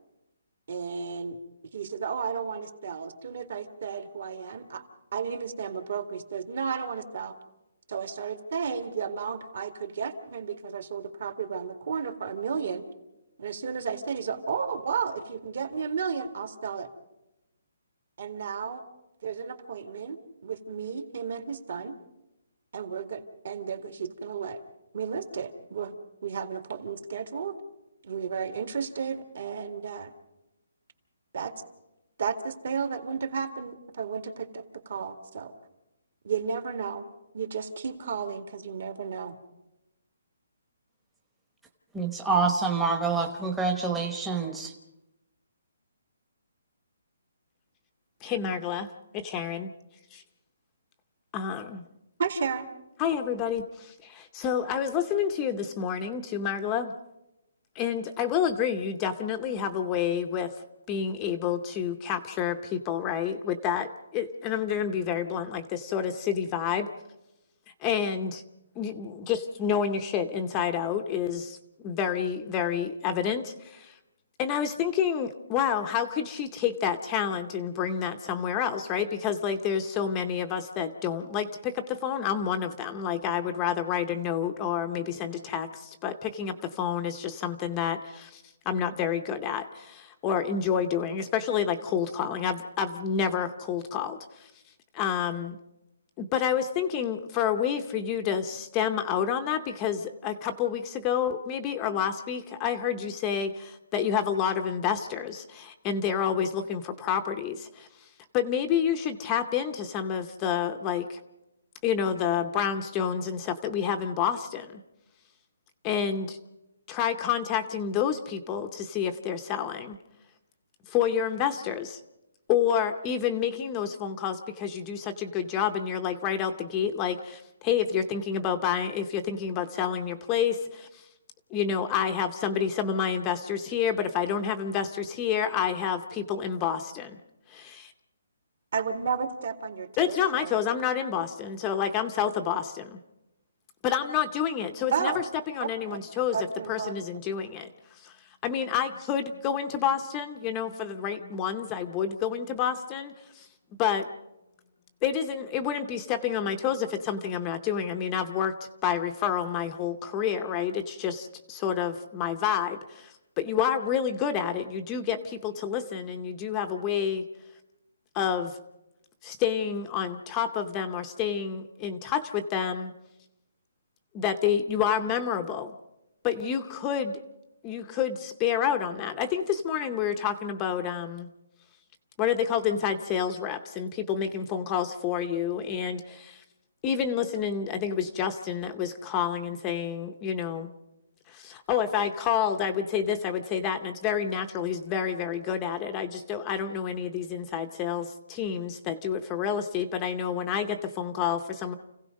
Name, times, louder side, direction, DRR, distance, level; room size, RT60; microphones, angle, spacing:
voice 1, 0.7-1.4 1.7-4.8 5.1-7.3 7.9-12.8 13.4-16.9 18.2-18.8 19.2-20.2 20.4-22.0 22.7-24.6 24.9-26.0 26.2-27.6 28.0-30.1 31.3-31.5 32.2-35.5 36.2-37.1 37.3-39.4 52.2-52.7 138.7-140.6 144.9-145.2 145.6-146.0 146.3-146.9, right 6 dB, 55° right, 6 dB, 2.2 m, -33 dB
voice 2, 41.9-44.7, right 4 dB, 5° right, 2 dB, 1.0 m, -27 dB
voice 3, 48.2-48.9 49.1-49.7 50.1-50.2 51.3-51.8 53.0-56.9 57.8-60.5 60.9-66.9 67.8-68.4 68.8-71.6 71.8-73.9 74.4-94.5 94.9-95.6 96.2-107.9 108.3-111.2 111.8-114.8 115.8-116.4 116.9-120.0 120.9-122.0 122.5-131.0 131.5-137.2 137.5-137.9 140.0-143.0 143.8-146.4 146.7-147.7 148.0-148.1 148.4-153.5 153.8-154.1 155.0-158.5 158.8-167.2 168.1-168.6 169.2-172.9 174.1-175.7 176.2-177.2 177.6-181.3 182.2-186.4 186.8-190.7 191.3-201.7, left 8 dB, 15° left, 6 dB, 0.7 m, -29 dB
29.5 x 16.5 x 5.3 m, 0.93 s
hypercardioid pair, 170°, 0 cm